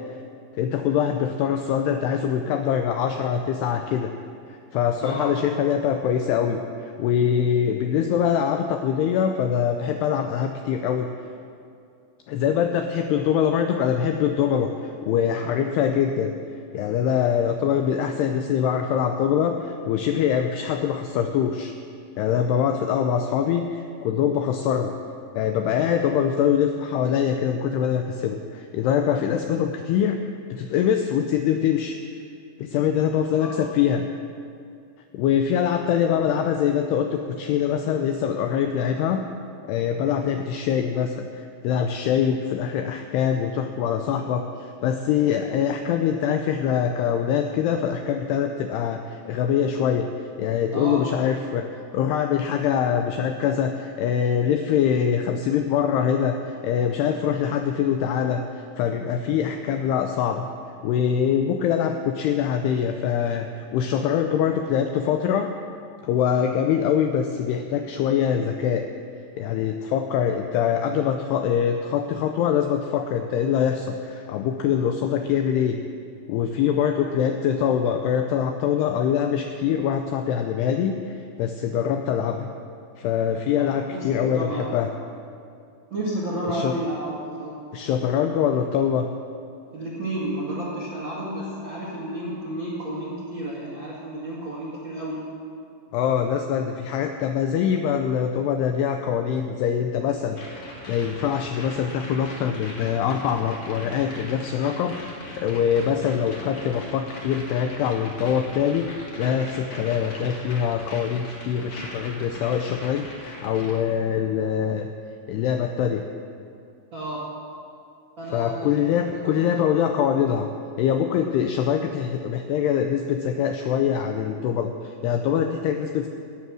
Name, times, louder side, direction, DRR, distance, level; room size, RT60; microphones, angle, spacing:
voice 1, 0.5-4.1 4.5-11.1 12.3-16.3 16.7-21.7 22.2-24.9 25.3-30.2 30.5-31.9 32.6-34.0 35.1-39.2 39.6-50.1 50.4-60.5 60.8-65.5 66.0-68.9 69.4-75.8 76.3-82.5 83.0-84.9 86.5-86.8 87.7-89.1 95.9-114.9 115.3-116.1 118.3-120.5 120.8-126.1, left 8 dB, 85° left, 6 dB, 2.3 m, -24 dB
voice 2, 50.7-51.0 76.9-77.1 83.7-84.7 85.9-87.6 89.7-95.2 116.9-117.3 118.2-119.7, right 1 dB, 50° right, -7 dB, 1.4 m, -31 dB
sound 1, 100.3-113.8, left 1 dB, 60° left, 1.5 m, -40 dB
14.5 x 9.7 x 6.2 m, 2.4 s
omnidirectional pair, 5.3 m